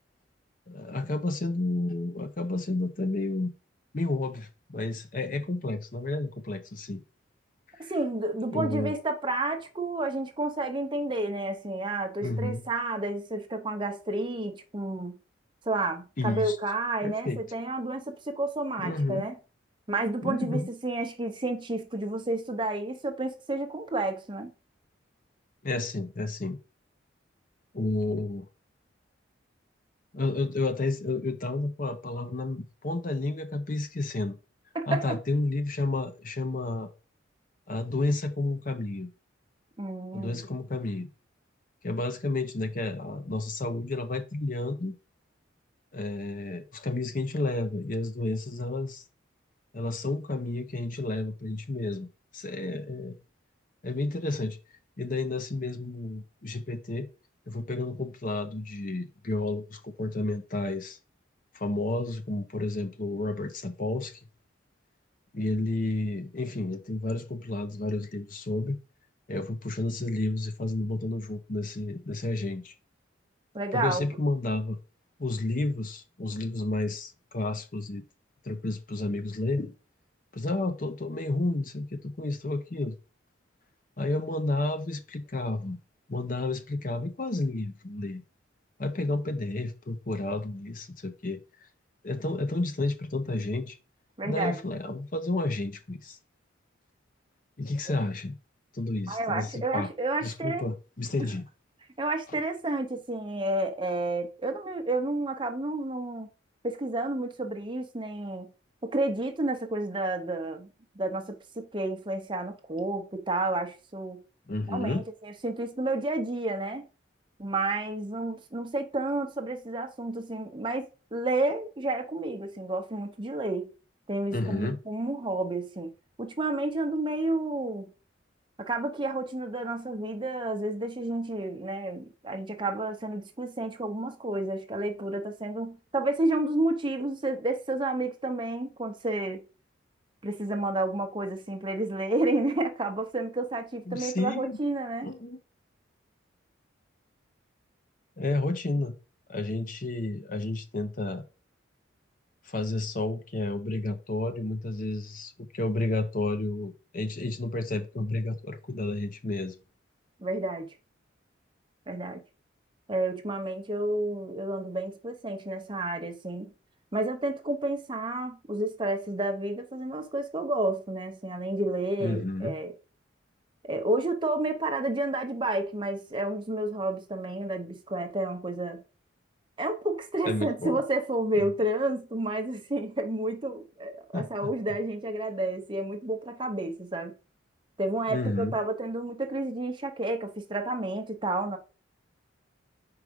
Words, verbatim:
acaba sendo, acaba sendo até meio, meio óbvio, mas é, é complexo, na verdade é complexo, sim. Assim, do, do ponto de O, vista prático, a gente consegue entender, né? Assim, ah, tô uhum, estressada, aí você fica com a gastrite, com, sei lá, cabelo isso, cai, né? Você perfeito. tem uma doença psicossomática, Uhum, né? Mas do ponto de vista, uhum. assim, acho que científico de você estudar isso, eu penso que seja complexo, né? É assim, é assim. O, eu, eu, eu até eu, eu tava com a palavra na ponta da língua e acabei esquecendo. Ah, tá, tem um livro que chama, chama A Doença como um Caminho. A Doença Hum, como um Caminho. Que é basicamente, né, que a a nossa saúde ela vai trilhando é, os caminhos que a gente leva. E as doenças, elas, elas são o caminho que a gente leva para a gente mesmo. Isso é, é, é bem interessante. E daí, nesse mesmo G P T, eu fui pegando um compilado de biólogos comportamentais famosos, como, por exemplo, o Robert Sapolsky. E ele, enfim, ele tem vários compilados, vários livros sobre. Aí eu fui puxando esses livros e fazendo, botando junto nesse, nesse agente. Porque eu legal. sempre mandava os livros, os livros mais clássicos e tranquilos para os amigos lerem. Pois, ah, eu tô, tô meio ruim, não sei o que, tô com isso, tô com aquilo. Aí eu mandava e explicava, mandava e explicava, e quase ninguém lê. Vai pegar um P D F, procurar isso, não sei o quê. É tão, é tão distante para tanta gente. Daí eu Verdade. falei, ah, vou fazer um agente com isso. E o que que você acha de tudo Ah, isso, eu todo acho, esse eu acho, papo? eu acho Desculpa, me estendi. Eu acho interessante, assim, é, é, eu não, me- eu não acabo não, não pesquisando muito sobre isso, nem acredito nessa coisa da, da, da nossa psique influenciar no corpo e tal, eu acho isso, realmente, Uhum, assim, eu sinto isso no meu dia a dia, né? Mas não, não sei tanto sobre esses assuntos, assim, mas ler já é comigo, assim, gosto muito de ler, tenho isso como, uhum, como um hobby, assim. Ultimamente ando meio acaba que a rotina da nossa vida, às vezes, deixa a gente, né? A gente acaba sendo displicente com algumas coisas. Acho que a leitura está sendo. Talvez seja um dos motivos de- desses seus amigos também, quando você precisa mandar alguma coisa assim para eles lerem, né? Acaba sendo cansativo também pela sim, rotina, né? é rotina. A gente, a gente tenta fazer só o que é obrigatório, muitas vezes o que é obrigatório, a gente, a gente não percebe que é obrigatório cuidar da gente mesmo. Verdade, verdade. É, ultimamente eu, eu ando bem displicente nessa área, assim. Mas eu tento compensar os estresses da vida fazendo as coisas que eu gosto, né? Assim, além de ler. Uhum, é, É, hoje eu tô meio parada de andar de bike, mas é um dos meus hobbies também, andar de bicicleta é uma coisa... É um pouco é muito estressante se bom. você for ver o trânsito, mas assim, é muito... é, a saúde da gente agradece e é muito bom pra cabeça, sabe? Teve uma época que eu Uhum, tava tendo muita crise de enxaqueca, fiz tratamento e tal, né?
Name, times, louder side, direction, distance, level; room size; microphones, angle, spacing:
voice 1, 0.7-3.5 3.9-7.0 7.8-7.9 8.5-8.9 12.2-12.6 16.2-16.6 17.0-17.4 18.8-19.3 20.2-20.7 25.6-26.6 27.7-28.5 30.1-34.4 34.9-36.9 37.7-39.1 40.1-41.1 41.8-45.0 45.9-49.0 49.7-53.2 53.8-54.6 55.0-57.1 57.5-61.0 61.5-64.2 65.3-68.8 69.3-72.7 73.7-74.8 75.2-78.0 78.4-79.7 80.3-83.0 84.0-85.8 86.1-88.2 88.8-91.4 92.0-93.8 94.2-96.2 97.6-98.4 98.7-99.9 100.2-101.5 114.5-115.0 124.3-124.8 143.9-144.6 145.0-145.4 148.2-148.9 149.3-151.2 152.5-159.6 172.0-172.5 180.3-180.8 181.4-181.5 184.1-184.3 188.1-188.5, left 2 dB, 45° left, 0.6 m, -31 dB
voice 2, 7.9-15.1 15.6-19.3 19.9-24.5 34.7-35.0 39.8-40.4 73.5-74.0 94.2-94.6 97.9-98.1 99.1-100.7 102.0-106.3 106.6-108.5 108.8-110.7 111.0-114.2 114.7-116.8 117.4-123.7 124.1-125.9 126.2-127.9 128.6-139.4 140.2-145.1 160.2-160.7 161.9-162.2 162.9-166.5 166.9-172.7 173.6-178.8 179.6-187.1 187.8-191.6, right 2 dB, 25° right, 0.8 m, -30 dB
4.8 x 4.8 x 5.2 m
head